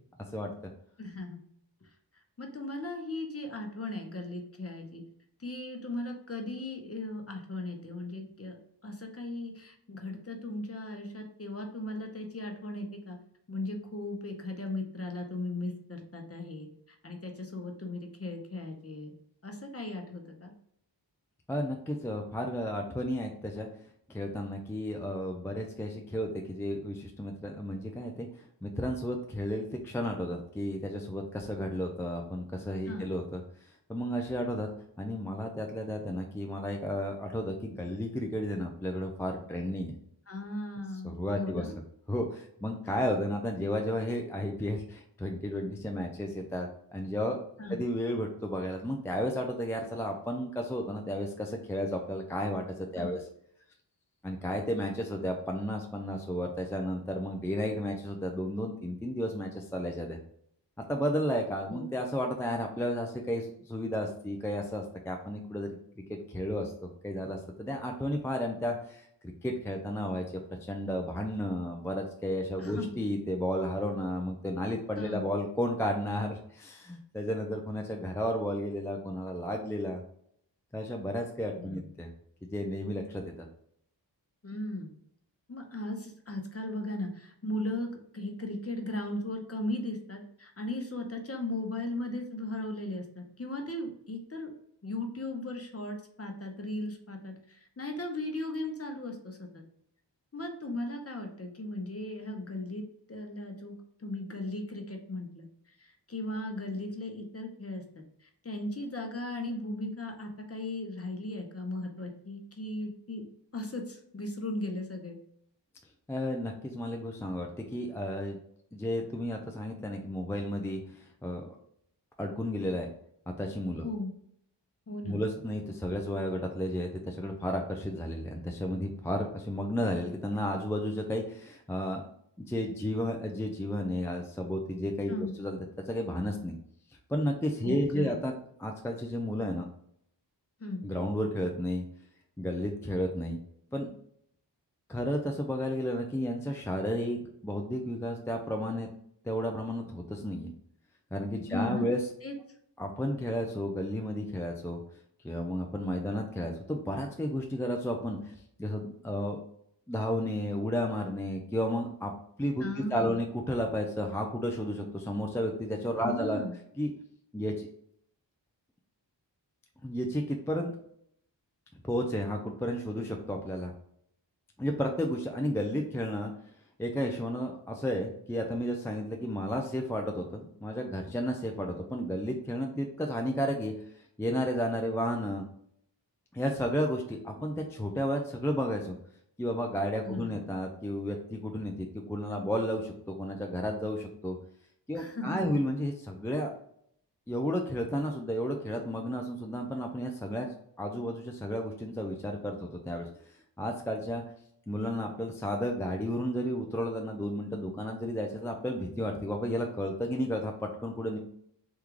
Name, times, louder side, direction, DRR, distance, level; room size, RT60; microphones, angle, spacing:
voice 1, 1.0-1.4 2.4-5.0 5.4-8.6 8.8-13.2 13.5-16.7 17.0-19.1 19.4-20.5 32.9-33.2 40.3-41.8 47.6-47.8 53.0-53.2 61.7-61.9 72.6-72.9 75.0-75.3 81.5-81.9 84.4-84.9 85.5-94.5 94.8-99.6 100.3-102.8 103.1-107.8 108.2-113.2 113.5-115.2 123.8-124.1 124.9-125.2 135.1-135.3 137.6-138.2 140.6-140.8 151.5-151.9 152.2-152.3 162.6-163.2 166.0-166.5 190.1-190.3 194.9-195.6, left 1 dB, 35° left, 3 dB, 0.8 m, -37 dB
voice 2, 21.5-23.7 24.1-33.4 33.9-34.7 35.0-40.0 41.0-41.7 42.1-47.4 47.7-53.3 54.2-60.2 60.9-65.7 66.1-70.3 70.6-80.0 80.7-82.1 82.4-83.5 116.1-118.4 118.7-121.5 122.2-122.9 123.3-123.9 125.0-132.0 132.4-136.6 137.1-138.3 138.6-139.7 140.8-141.8 142.4-143.4 143.7-143.9 144.9-148.9 149.2-150.5 151.1-152.0 152.8-154.8 155.2-159.4 159.9-162.1 162.4-166.4 166.8-166.9 167.3-167.7 169.8-170.7 171.8-173.7 174.6-176.3 176.8-183.7 184.2-185.4 186.3-189.0 189.4-194.4 194.9-196.5 197.3-200.5 200.8-203.1 203.6-204.2 204.7-211.2, equal, 5° left, 2 dB, 0.4 m, -33 dB
3.6 x 2.3 x 3.1 m, 0.69 s
wide cardioid pair, 55°, 44 cm